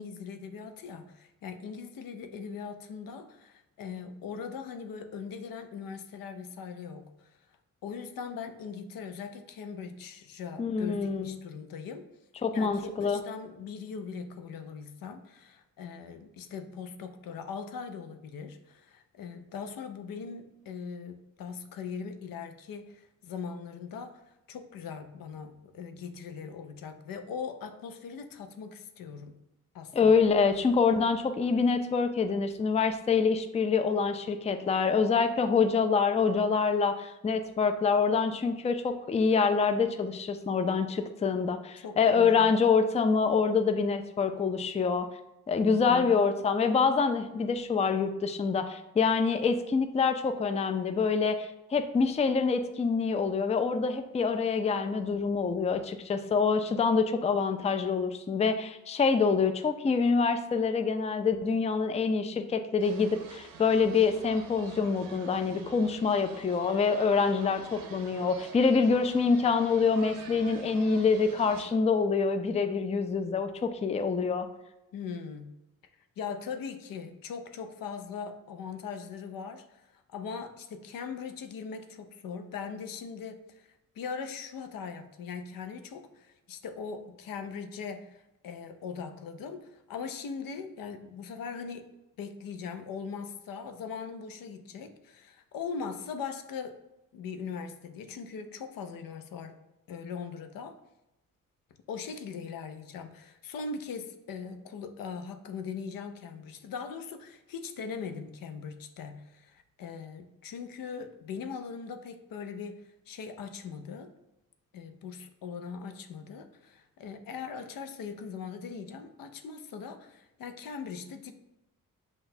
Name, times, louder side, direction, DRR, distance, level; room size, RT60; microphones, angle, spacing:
voice 1, 0.0-7.3 7.8-12.1 12.5-24.2 24.5-29.4 29.7-30.1 41.8-42.5 45.6-46.1 74.9-75.5 76.2-91.9 92.2-96.8 97.1-99.6 99.9-100.8 101.9-114.1 114.7-121.3, left 6 dB, 80° left, 8 dB, 0.5 m, -40 dB
voice 2, 10.6-11.4 12.4-13.2 29.9-45.1 45.5-74.5, left 5 dB, 20° left, 8 dB, 0.3 m, -26 dB
sound 1, 62.8-71.6, right 5 dB, 75° right, 0.6 m, -48 dB
5.7 x 2.3 x 2.7 m, 0.92 s
cardioid pair, 55°, 34 cm